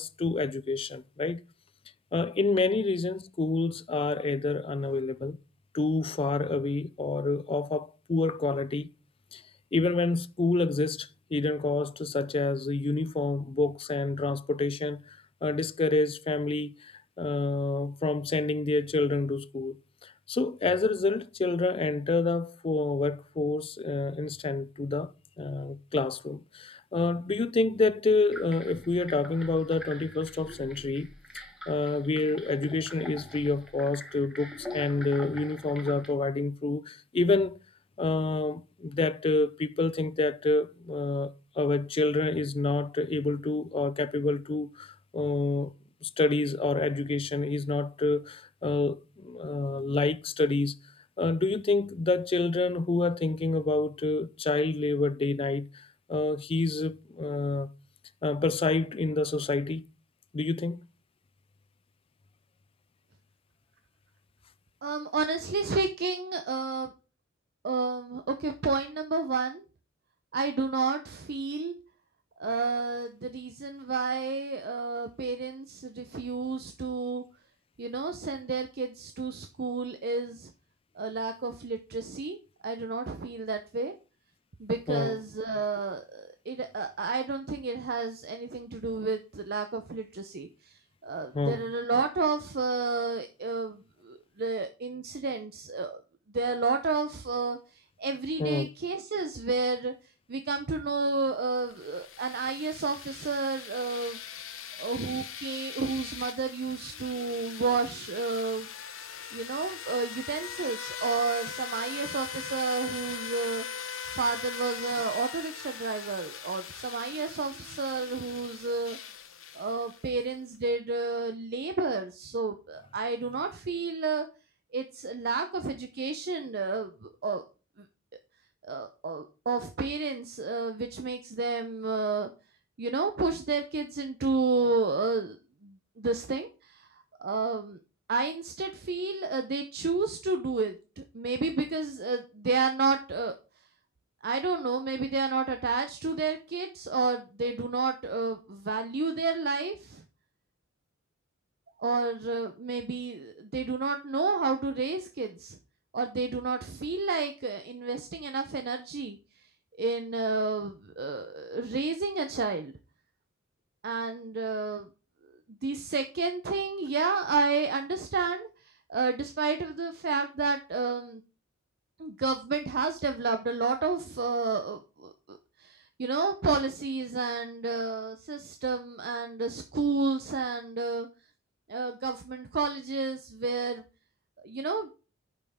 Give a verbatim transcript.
to education, right? Uh, in many regions, schools are either unavailable, too far away, or of a poor quality. Even when school exists, hidden costs such as uniform, books, and transportation uh, discourage family uh, from sending their children to school. So, as a result, children enter the fo- workforce uh, instead to the uh, classroom. Uh, do you think that uh, uh, if we are talking about the twenty-first of century, uh, where education is free of cost, uh, books and uh, uniforms are providing through, even uh, that uh, people think that uh, uh, our children is not able to or capable to uh, studies or education is not uh, uh, uh, like studies. Uh, do you think the children who are thinking about uh, child labor day night, uh, he's uh, uh, perceived in the society? Do you think? Um, honestly speaking, uh, um, okay, point number one, I do not feel uh, the reason why uh, parents refuse to, you know, send their kids to school is a lack of literacy. I do not feel that way Hmm. because uh, it. Uh, I don't think it has anything to do with lack of literacy. Uh, there Hmm. are a lot of uh, uh, the incidents. Uh, there are a lot of uh, everyday Hmm. cases where we come to know uh, an I A S officer uh, uh, who came, whose mother used to wash, uh, you know, uh, utensils, or some I A S officer whose uh, father was a auto rickshaw driver, or some I A S officer whose uh, uh, parents did uh, labor. So uh, I do not feel uh, it's a lack of education uh, uh, uh, uh, of parents uh, which makes them uh, you know push their kids into uh, this thing. um, I instead feel uh, they choose to do it, maybe because uh, they are not uh, I don't know, maybe they are not attached to their kids, or they do not uh, value their life, or uh, maybe they do not know how to raise kids, or they do not feel like uh, investing enough energy in uh, uh, raising a child. And uh, the second thing, yeah, I understand, uh, despite of the fact that um, government has developed a lot of uh, uh, you know policies and uh, system and uh, schools and uh, uh, government colleges where you know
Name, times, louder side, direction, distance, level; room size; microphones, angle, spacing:
voice 1, 0.0-1.4 2.1-5.4 5.7-8.9 9.3-9.4 9.7-19.8 20.0-25.1 25.4-31.1 31.3-37.6 38.0-45.7 46.0-50.8 51.2-57.7 58.2-59.9 60.3-60.8 84.9-85.1 91.3-91.6 98.4-98.7, left 3 dB, 25° left, 0.4 m, -28 dB
sound 1, 28.3-36.1, equal, 5° right, 1.1 m, -45 dB
voice 2, 64.8-66.9 67.6-69.6 70.3-71.7 72.4-77.2 77.8-80.5 81.0-82.4 82.6-83.9 84.6-90.7 91.0-96.0 96.3-99.9 100.3-104.2 104.8-108.7 109.3-113.6 114.1-119.0 119.5-124.3 124.7-127.4 128.6-132.3 132.8-135.4 135.6-136.9 137.2-137.8 138.1-143.3 144.2-150.0 151.8-155.6 155.9-159.2 159.8-162.7 163.8-164.9 165.5-171.2 172.0-181.1 181.7-183.8 184.4-184.9, right 4 dB, 50° right, 0.6 m, -31 dB
sound 2, 101.6-120.3, left 7 dB, 75° left, 1.0 m, -41 dB
10.5 x 5.7 x 3.6 m
head